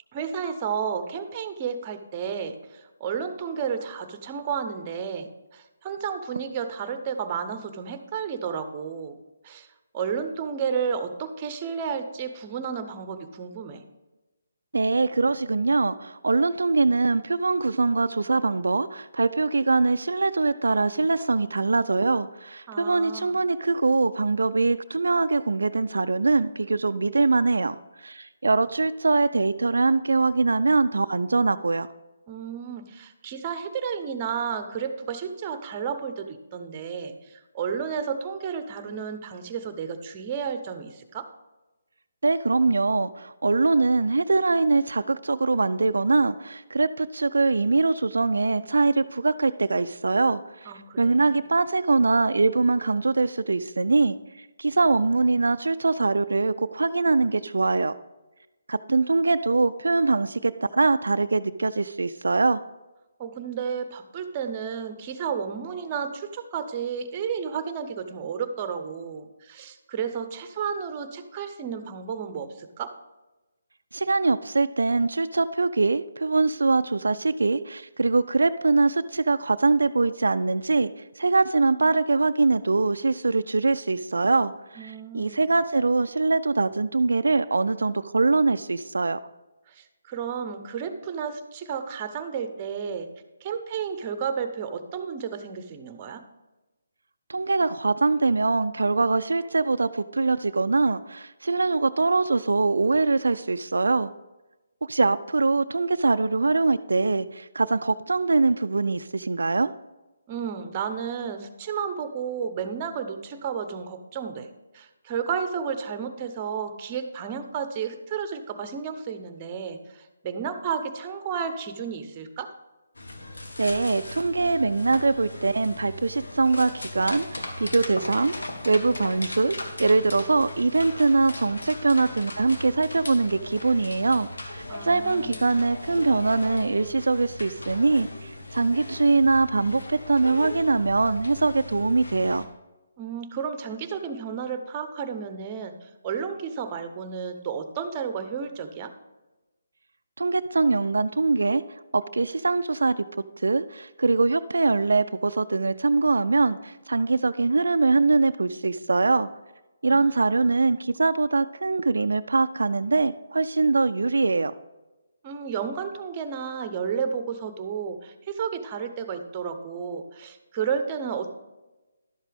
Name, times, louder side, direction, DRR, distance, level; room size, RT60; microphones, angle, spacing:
voice 1, 0.1-9.2 9.4-9.7 9.9-13.8 22.7-23.4 32.3-41.3 50.7-51.3 63.2-72.9 84.8-85.4 89.7-93.1 93.4-96.2 110.3-114.5 114.7-122.5 134.7-135.7 136.0-136.1 143.0-148.9 159.9-160.1 160.4-160.5 165.2-171.3, right 7 dB, 25° right, 9 dB, 0.8 m, -32 dB
voice 2, 14.7-31.9 42.2-57.9 58.7-62.6 73.9-89.2 97.3-104.1 104.9-109.7 123.6-128.4 128.6-142.4 150.2-151.6 151.9-153.1 153.4-159.3 159.8-164.5, right 3 dB, 85° right, 11 dB, 0.3 m, -23 dB
sound 1, 122.9-142.4, left 2 dB, 85° left, 1.3 m, -38 dB
11.5 x 7.3 x 3.5 m, 1.1 s
hypercardioid pair, 155°, 0 cm